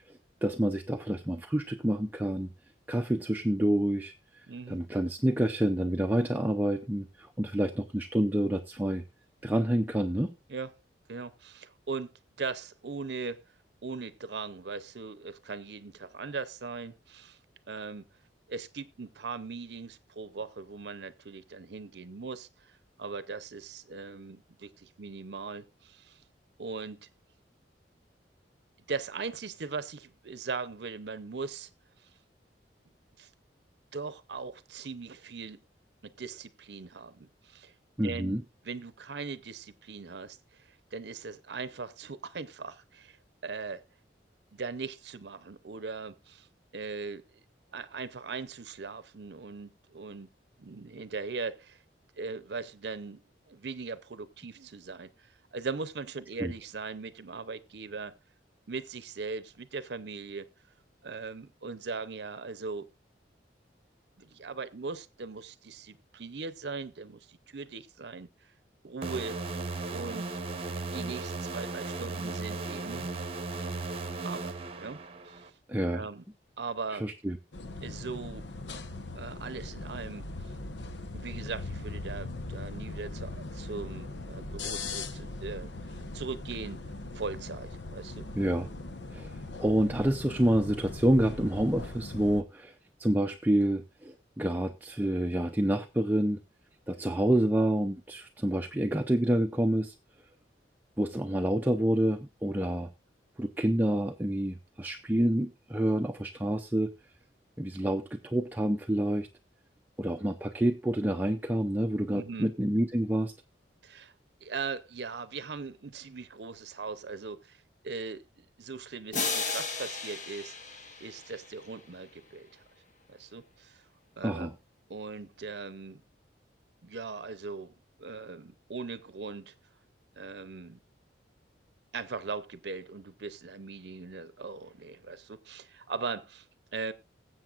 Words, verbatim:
dass man sich da vielleicht mal 'n Frühstück machen kann, Kaffee zwischendurch, dann Mhm. 'n kleines Nickerchen, dann wieder weiterarbeiten und vielleicht noch 'ne Stunde oder zwei dranhängen kann, ne? Ja, genau. Und das ohne ohne Drang, weißt du? Es kann jeden Tag anders sein. Ähm, es gibt 'n paar Meetings pro Woche, wo man natürlich dann hingehen muss, aber das ist, ähm, wirklich minimal. Und das Einzigste, was ich sagen würde, man muss doch auch ziemlich viel Disziplin haben. Denn Mhm. wenn du keine Disziplin hast, dann ist das einfach zu einfach, äh, da nichts zu machen oder, äh, ei einfach einzuschlafen und und hinterher, äh, weißt du, dann weniger produktiv zu sein. Also, da muss man schon Stimmt. ehrlich sein mit dem Arbeitgeber, mit sich selbst, mit der Familie, ähm, und sagen: „Ja, also“ „wenn ich arbeiten muss, dann muss ich diszipliniert sein, dann muss die Tür dicht sein, Ruhe und die nächsten zwei, drei Stunden sind eben Arbeit“, ne? Ja, Ähm, ich aber verstehe. so, äh, alles in allem, wie gesagt, ich würde da da nie wieder zur zum, äh, Büro zurück zu äh, zurückgehen, Vollzeit, weißt du? Ja. Und hattest du schon mal 'ne Situation gehabt im Homeoffice, wo zum Beispiel grad, äh, ja, die Nachbarin da zu Hause war und zum Beispiel ihr Gatte wiedergekommen ist, wo es dann auch mal lauter wurde oder wo du Kinder irgendwie was spielen hören auf der Straße, irgendwie so laut getobt haben vielleicht oder auch mal Paketbote, der reinkam, ne, wo du grad Mhm. mitten im Meeting warst? Äh, ja, wir haben 'n ziemlich großes Haus, also, äh, so schlimm ist es nicht. Was passiert ist, ist, dass der Hund mal gebellt hat, weißt du? Äh, Aha. und, ähm, ja, also, ähm, ohne Grund, ähm einfach laut gebellt und du bist in einem Meeting und das oh, ne, weißt du? Aber, äh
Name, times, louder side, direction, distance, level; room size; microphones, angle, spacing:
voice 1, 0.1-2.5 2.9-9.0 9.4-10.3 38.0-38.4 56.4-56.5 75.7-76.0 76.9-77.4 88.4-88.7 89.1-92.7 93.0-96.4 96.9-100.0 101.0-102.9 103.4-106.9 107.6-109.3 110.0-113.3 124.2-124.5, right 1 dB, 10° right, 0.5 m, -28 dB
voice 2, 4.5-4.8 10.5-10.7 11.1-12.1 12.4-13.4 13.8-17.4 17.7-18.0 18.5-26.2 26.6-27.1 28.9-31.7 33.2-33.3 33.9-35.6 36.0-37.7 38.0-38.4 38.6-43.2 43.4-43.8 44.5-46.5 46.7-47.4 47.7-50.3 50.6-51.8 52.2-53.2 53.5-58.1 58.7-60.5 61.0-62.9 64.2-68.5 68.8-69.4 69.9-70.3 70.7-73.1 74.2-75.0 75.3-75.5 75.9-76.2 76.6-77.0 77.8-78.4 79.1-80.5 81.1-85.7 86.1-86.8 87.1-88.3 112.1-112.5 113.8-114.1 114.4-118.2 118.6-122.6 123.1-123.9 124.2-124.5 124.9-126.0 126.8-127.7 128.0-129.5 130.2-130.8 131.9-136.5 136.7-136.9, right 4 dB, 65° right, 0.6 m, -39 dB
sound 1, 69.0-75.5, right 3 dB, 35° right, 0.8 m, -36 dB
sound 2, 77.5-92.4, left 2 dB, 90° left, 1.0 m, -40 dB
sound 3, 119.1-122.0, left 4 dB, 45° left, 1.4 m, -35 dB
19.5 x 7.8 x 2.5 m
head